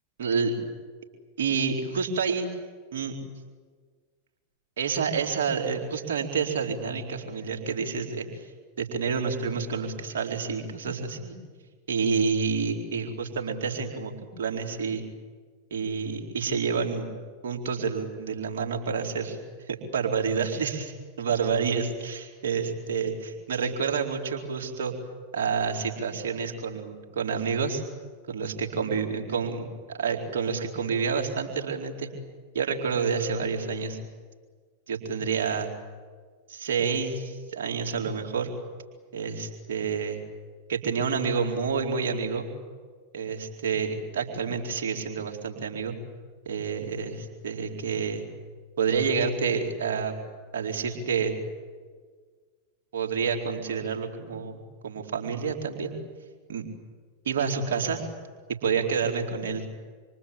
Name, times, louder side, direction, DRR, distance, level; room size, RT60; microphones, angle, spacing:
voice 1, 0.2-0.6 1.4-2.5 2.9-3.2 4.8-8.5 8.8-11.4 11.9-15.0 15.7-17.1 17.4-19.4 19.7-24.9 25.3-27.8 28.3-32.1 32.5-34.0 34.9-35.7 36.5-38.5 39.1-40.2 40.7-42.5 43.1-46.0 46.4-48.3 48.8-50.1 50.5-51.4 52.9-55.9 56.5-56.7 57.2-58.0 58.6-59.6, right 5 dB, 60° right, 1 dB, 4.5 m, -29 dB
27.0 x 24.5 x 8.6 m, 1.5 s
figure-of-eight pair, 90°, 0 cm